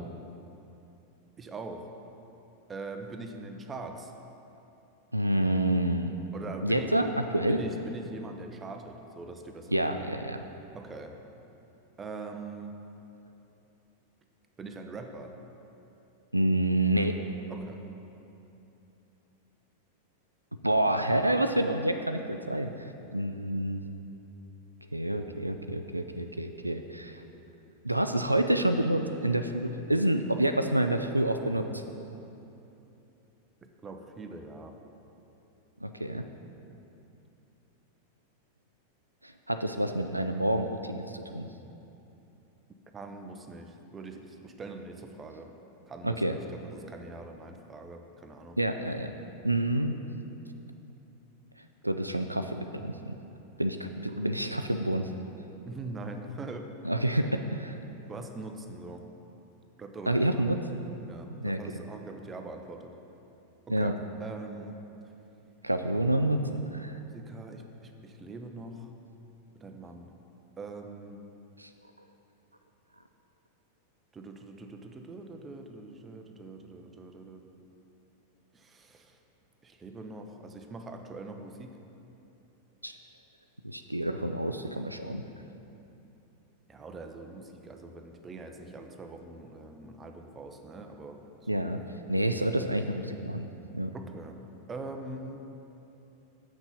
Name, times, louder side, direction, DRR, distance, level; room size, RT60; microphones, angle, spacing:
voice 1, 1.4-1.9 2.7-4.1 6.3-6.9 7.5-10.2 10.7-11.1 12.0-12.8 14.6-15.3 17.5-17.8 33.6-34.7 42.9-45.5 45.9-48.6 55.6-56.7 58.1-59.1 59.8-60.5 61.1-62.9 63.7-64.8 67.1-68.9 69.6-70.1 70.6-71.2 74.1-77.4 78.5-79.2 79.6-81.8 86.7-91.2 91.5-91.7 93.9-94.4 94.7-95.4, right 3 dB, 20° right, 5 dB, 0.6 m, -43 dB
voice 2, 5.1-6.2 6.6-7.6 9.7-10.4 16.3-17.2 20.6-23.8 24.9-27.2 27.8-31.8 35.8-36.3 39.2-41.5 46.0-46.4 48.6-49.1 49.4-50.0 51.8-53.2 53.6-55.1 56.8-57.8 60.1-60.6 61.4-61.6 63.7-64.0 65.6-66.9 71.6-71.7 82.8-82.9 83.6-85.3 91.5-91.8 92.1-93.5 93.7-93.9, right 1 dB, 85° right, 7 dB, 0.3 m, -28 dB
7.3 x 6.0 x 5.2 m, 2.9 s
figure-of-eight pair, 90°, 0 cm